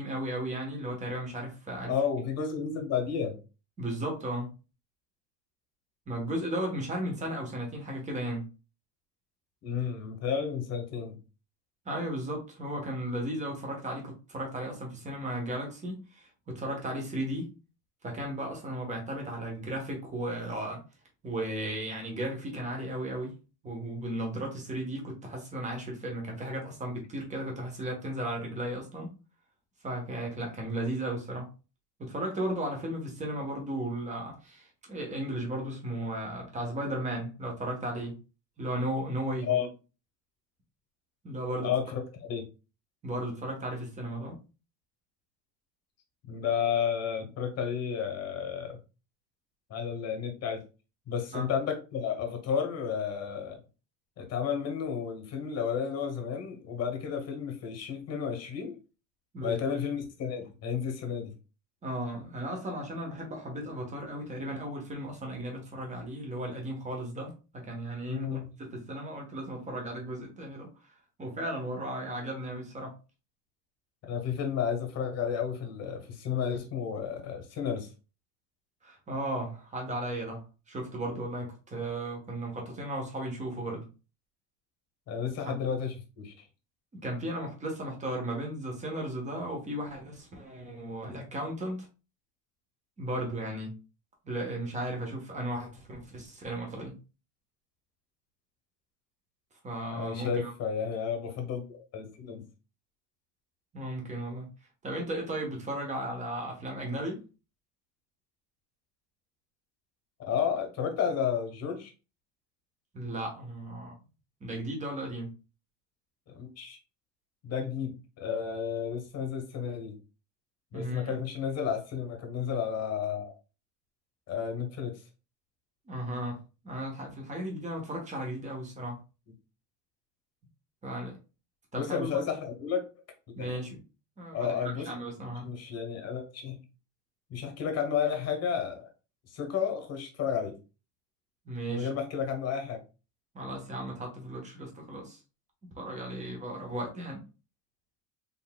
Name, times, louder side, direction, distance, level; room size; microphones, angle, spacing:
voice 1, 0.0-1.9 3.8-4.5 6.1-8.5 11.8-17.5 18.0-20.8 21.2-23.3 23.6-29.1 29.8-31.5 32.0-38.2 38.6-39.6 41.2-41.7 43.0-44.4 51.3-51.5 59.3-59.8 61.8-67.3 67.6-70.7 71.2-72.9 78.8-83.9 85.5-85.6 86.9-91.9 93.0-93.8 94.2-96.9 99.6-100.5 103.7-104.5 104.8-107.2 112.9-114.0 114.4-115.3 120.7-121.1 125.9-129.0 130.8-131.2 131.7-132.2 133.3-133.8 134.2-135.5 141.5-141.9 143.3-145.2 145.8-147.2, right 1 dB, 15° right, 1.1 m, -35 dB
voice 2, 1.9-3.4 9.6-11.2 39.4-39.7 41.6-42.5 46.2-48.8 49.7-50.6 51.1-53.6 54.2-58.8 59.4-61.3 68.1-68.5 74.0-77.9 85.1-86.5 99.9-102.4 110.3-111.9 116.3-116.8 117.4-120.0 120.7-123.3 124.3-125.0 131.7-132.9 133.4-133.5 134.3-134.9 135.4-136.6 137.3-138.8 139.3-140.6 141.7-142.8, left 7 dB, 35° left, 1.0 m, -32 dB
3.9 x 3.6 x 2.2 m
cardioid pair, 150°, 42 cm